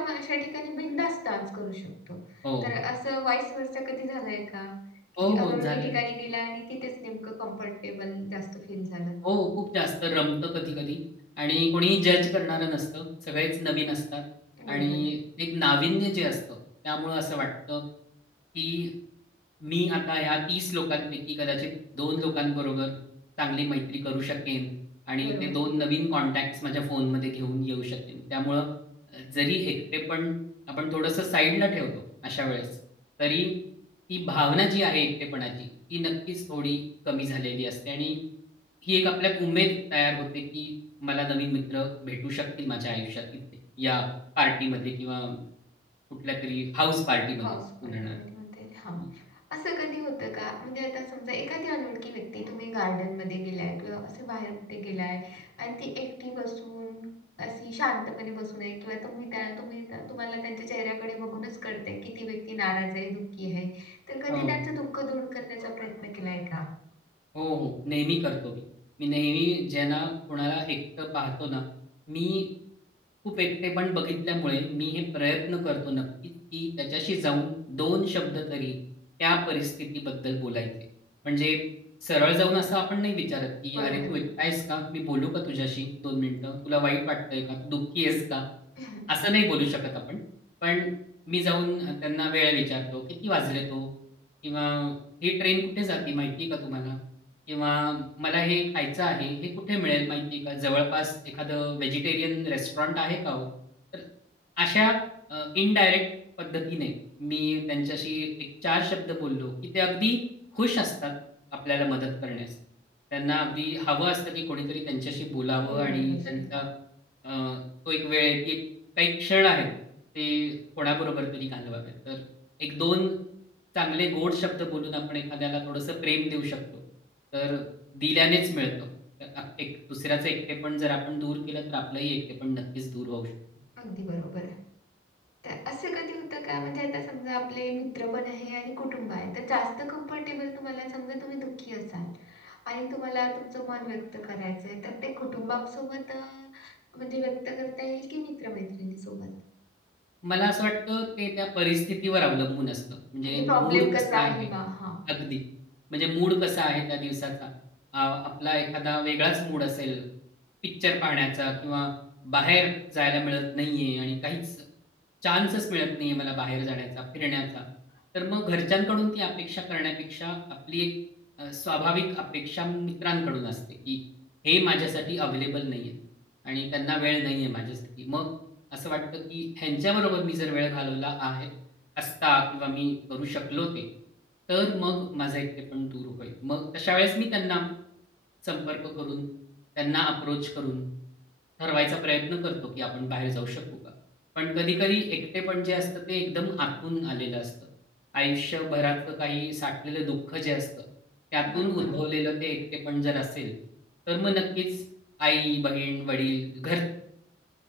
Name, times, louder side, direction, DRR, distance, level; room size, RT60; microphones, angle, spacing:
voice 1, 0.0-4.7 5.2-9.2 14.6-15.1 25.2-25.6 47.4-66.7 83.7-84.2 88.8-89.1 115.6-116.5 133.8-134.6 135.4-149.3 153.2-155.0 201.5-202.0, left 2 dB, 85° left, 0 dB, 3.3 m, -33 dB
voice 2, 5.2-6.0 9.2-11.0 11.4-14.2 14.7-16.6 16.8-17.8 18.5-18.9 19.6-23.0 23.4-24.7 25.1-28.7 29.1-30.3 30.7-32.7 33.2-33.5 34.1-38.2 38.8-40.7 41.0-43.4 43.8-44.0 44.4-45.4 46.1-47.5 47.8-48.2 48.9-49.1 64.3-64.6 67.3-68.5 69.0-71.6 72.1-72.4 73.2-76.0 76.5-78.7 79.2-80.7 81.2-81.6 82.0-88.4 89.1-90.2 90.6-90.9 91.3-93.9 94.4-94.9 95.2-97.0 97.5-103.5 103.9-104.0 104.6-105.0 105.3-106.0 106.4-106.9 107.2-108.3 108.6-110.2 110.5-111.1 111.6-112.5 113.1-116.7 117.2-117.6 117.9-118.6 119.0-119.7 120.1-122.2 122.6-123.1 123.7-126.6 127.3-127.6 127.9-128.7 129.6-133.3 150.2-153.8 154.1-154.3 155.1-155.4 155.9-157.5 157.9-160.0 160.6-161.9 162.2-164.5 165.2-167.6 168.1-170.4 170.7-170.9 171.4-173.6 173.9-174.0 174.4-175.9 176.4-178.3 178.7-181.5 182.0-183.8 184.5-185.5 185.7-187.6 188.4-189.2 189.8-190.9 191.6-193.6 194.4-197.5 198.1-200.7 201.3-203.5 204.1-204.8 205.2-206.8, left 2 dB, 55° left, -2 dB, 2.2 m, -28 dB
14.5 x 8.6 x 2.4 m, 0.67 s
head